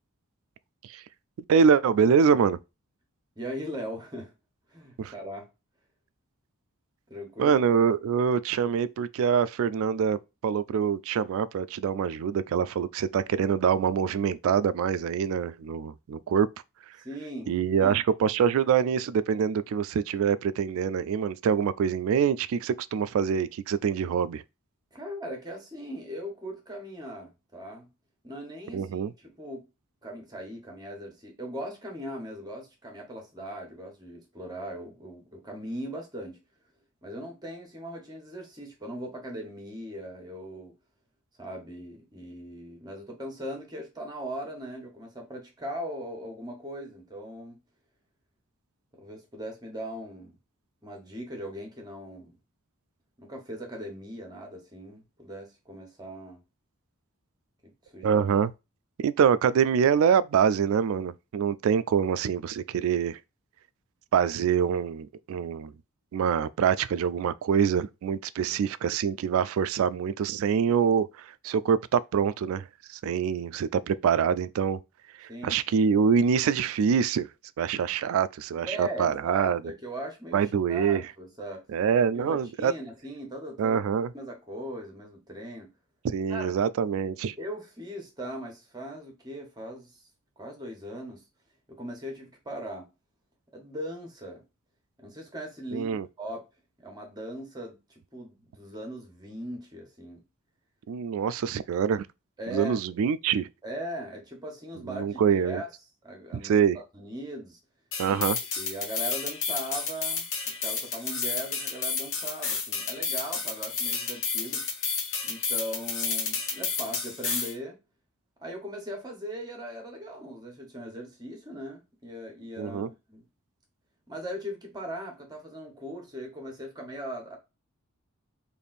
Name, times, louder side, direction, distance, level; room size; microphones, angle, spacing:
voice 1, 1.5-2.6 5.0-5.1 7.4-16.5 17.5-24.4 28.7-29.1 58.0-58.5 59.0-63.2 64.1-65.7 66.1-72.7 72.9-74.8 75.2-77.3 77.6-79.6 80.3-81.0 81.7-82.7 83.6-84.1 86.0-87.4 95.7-96.1 100.9-102.1 102.5-103.5 104.8-105.6 106.3-106.8 108.0-108.4 122.6-122.9, right 7 dB, 65° right, 0.3 m, -25 dB
voice 2, 3.4-4.3 4.7-5.5 7.1-7.6 17.0-18.0 24.9-27.9 28.2-29.6 30.0-36.4 37.0-40.7 41.4-47.6 49.0-50.4 50.8-52.4 53.2-56.4 57.6-58.2 68.5-68.6 75.3-75.6 78.6-81.6 82.1-83.8 84.1-85.7 86.3-86.5 87.4-89.9 90.4-91.2 91.8-92.9 93.5-94.4 95.0-96.5 96.8-97.8 98.1-100.2 102.4-102.8 103.6-105.7 106.0-106.6 106.9-107.6 108.6-114.6 115.2-117.8 118.4-123.2 124.1-127.4, equal, 20° right, 1.3 m, -39 dB
sound 1, 107.9-117.5, left 5 dB, 65° left, 1.0 m, -31 dB
3.4 x 2.6 x 4.0 m
head